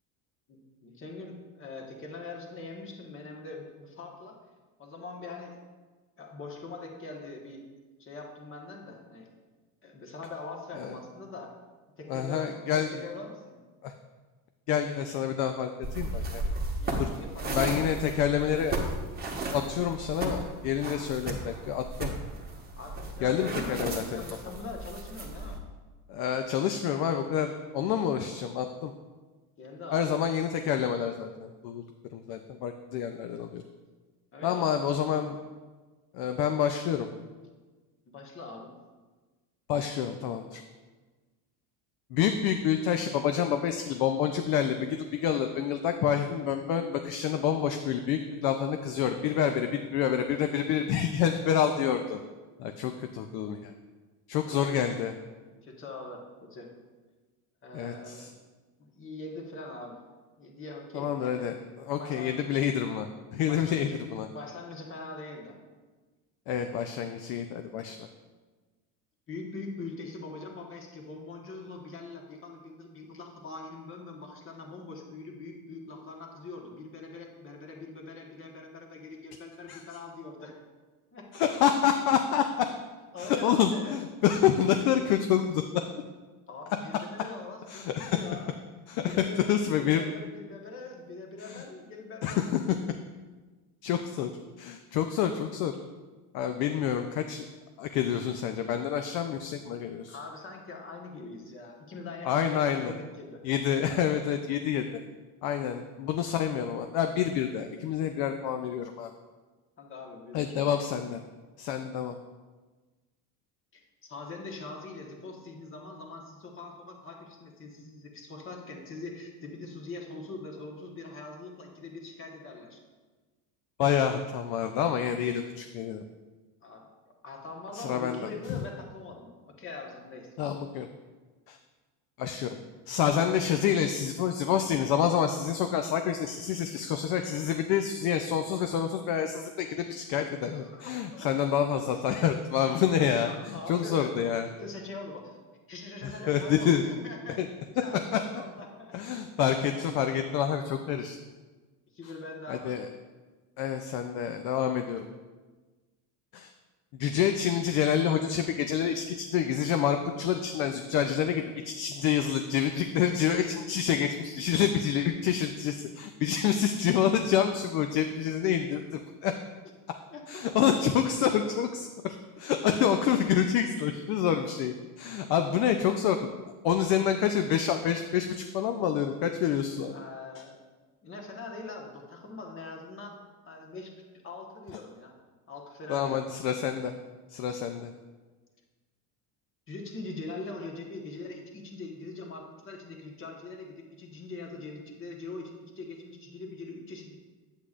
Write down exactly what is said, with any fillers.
Geçen gün e, Tekirdağ yarışında yenmiştim Menemen'de bir farkla. O zaman bir hani ya, boşluğuma denk geldi bir şey yaptım benden de. Hani e, sana bir avans verdim Ee, aslında da tekrar bir aha, gel tekrar yapar mısın? gel yine sana bir daha fark atayım bak. Ya. Dur. Yap, yapalım. Ben yine tekerlemeleri atıyorum sana. Gelince söyle. Bir dakika attım. Abi Geldi mi tekerlemeleri tekerlemeler çalıştırmıyor musun? telefon? Sen bunlara çalışmıyorsun değil mi? Ee, çalışmıyorum abi o kadar. Onunla mı uğraşacağım? Attım. Geldi Her abi. zaman yeni tekerlemeler zaten. Bu bulduklarım zaten farklı yerlerden alıyorum. Öyle. Tamam abi o zaman e, ben başlıyorum. Başla abi. Başlıyorum tamamdır. Büyük büyük Büyüktaşlı Babacan Baba Eskili Bonboncu Bilal'le Bigil Bigalı Bıngıldak Vahit'in bönbön bakışlarını bomboş böyle büyük büyük laflarını kızıyor. Bir berbere bir berbere bir de bir bir bir gel biber al diyordu. Ya çok kötü okudum ya. Çok zor geldi. Kötü abi. Kötü. Ee, Evet. yedi falan abi. yediye okey. Tamamdır hadi. Okey Başla, yedi bile iyidir buna. yedi bile iyidir buna. başlangıcı fena değildi. Evet başlangıcı iyiydi hadi başla. Büyük büyük büyüteçli babacan baba eski bonboncuklu Bilal'le yakalı bingıldaklı bayinin bönbön bakışlarına bomboş büyülü büyük büyük laflarına kızıyordu. Bir berbere berbere bir bebere bir de berbere ve geri gel berber bir al diyordu. Öyle mi? Oğlum ne kadar kötü oldu lan. Abi bir bebere olmaz kötü ya. Dur be Bir benim berbere bir bebere bir de berbere geri berber. çok zor. Çok zor çok zor. Abi bilmiyorum kaç hak ediyorsun sence? Benden aşağı mı yüksek mi hak ediyorsun? Abi sanki aynı gibiyiz ya. İkimiz de aynı Aynı aynı. kategoride denk geldi. yedi evet evet yedi yedi. Aynen. Bunu saymayalım abi. Ha, bir bir de. İkimize de birer puan veriyorum abi. Hadi abi bir. Evet devam senden. Sen devam. Sazende Şazi ile Zifos zihni zaman zaman sizi sokağın sokak takipçisinde sinsi sizi pis hoşlarken sizi zibidi suziye sonsuz ve sorumsuz bir hayazlılıkla ikide bir şikayet ederler. Bayağı hatam vardı ama yine de yedi buçuk veriyorum. Abi, hatam var Sıra ama bende. ikiydi ve takılmadım. Okey abi sendeyiz. Tamam bugün. Başlıyorum. Sazende Şazi ile Sizifos Zifos zihni zaman zaman sizin sokağın takipçisinde sinsi sizi psikososyal sizi zibidi suziye sonsuz ve sorumsuz bir hayazlılıkla ikide bir şikayet ederler. Senden daha fazla hata yaptım abi. Bu ne ya? Çok Abi zordu ya. işte şey oldu. Değil. Fark ettim fark ettim abi çok karıştı. iki bir bende abi. Hadi. Evet sen de devam ediyorum. Cüce Çinici Celalli Hoca Çepi geceleri içki içinde gizlice marputçular içinden züccacilere gidip iç içince yazılı cevizlikleri civa için şişe geçmiş dişiyle biciyle üç çeşit şişesi biçimsiz civalı cam çubuğu cebicine indirdim. Oğlum çok zor çok zor. Hani okur göreceksin aşırı zor bir şey. Abi bu ne çok zor. on üzerinden kaç veriyorsun? beş, beş, beş buçuk falan mı alıyorum? Kaç veriyorsun abi? Ee, yine fena değil abi. Bu takılmadın en azından yani beş altı diyorum ya. altı fena Tamam değil. hadi sıra sende. Sıra sende. Cüce Çinici Celalli Hoca Cepi geceleri içki içince İngilizce marputçular içindeki züccacilere gidip içi cince yazı cevizciklere ceo için iç içe geçmiş çicili bicili üç çeşit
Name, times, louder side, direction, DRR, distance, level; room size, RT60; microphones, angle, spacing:
voice 1, 0.5-4.4 4.8-5.6 6.2-7.6 8.0-9.3 9.8-11.5 12.0-13.5 16.8-18.8 22.8-23.8 24.1-25.6 29.6-30.2 34.3-35.3 38.1-38.7 54.5-54.8 55.4-56.7 57.6-58.4 58.9-60.0 60.4-61.5 62.0-62.3 63.4-64.0 64.3-65.6 69.3-80.6 81.1-81.5 83.1-84.0 86.5-88.5 89.0-89.5 89.8-92.4 100.1-103.4 105.8-105.9 109.8-110.6 113.7-122.8 126.6-130.3 140.5-141.3 141.9-142.0 143.0-144.2 144.6-145.4 145.7-147.4 147.7-149.2 151.9-152.8 170.1-170.8 179.9-180.6 181.0-183.2 183.4-183.9 184.2-185.1 185.5-186.2 189.7-197.2, left 3 dB, 30° left, 1 dB, 1.3 m, -42 dB
voice 2, 12.1-12.9 13.8-13.9 14.7-16.4 17.0-17.1 17.4-18.8 19.5-22.1 23.2-24.2 26.1-28.9 29.9-31.8 32.1-33.6 34.4-35.4 36.1-37.1 39.7-40.6 42.1-52.2 52.6-53.7 54.3-55.1 57.7-58.3 60.9-61.6 61.9-64.3 66.5-68.1 79.7-79.8 81.3-82.7 83.2-85.8 87.7-88.2 88.9-89.2 89.5-90.0 91.5-91.6 92.2-92.6 93.8-94.3 94.6-95.7 96.3-97.4 97.8-100.2 102.2-102.9 103.4-104.8 105.4-109.1 110.3-111.2 111.6-112.2 123.8-126.0 127.7-128.6 130.4-130.9 131.5-131.6 132.2-132.6 132.9-144.5 146.3-146.8 147.4-147.5 148.1-148.2 148.9-151.2 152.5-152.9 153.6-155.1 156.3-156.5 157.0-169.3 170.3-176.3 176.6-180.0 185.9-186.9 187.3-187.9, left 9 dB, 60° left, 6 dB, 0.5 m, -28 dB
sound 1, 15.8-25.6, right 2 dB, 20° right, 1.1 m, -35 dB
8.2 x 8.1 x 2.5 m, 1.3 s
cardioid pair, 130°, 41 cm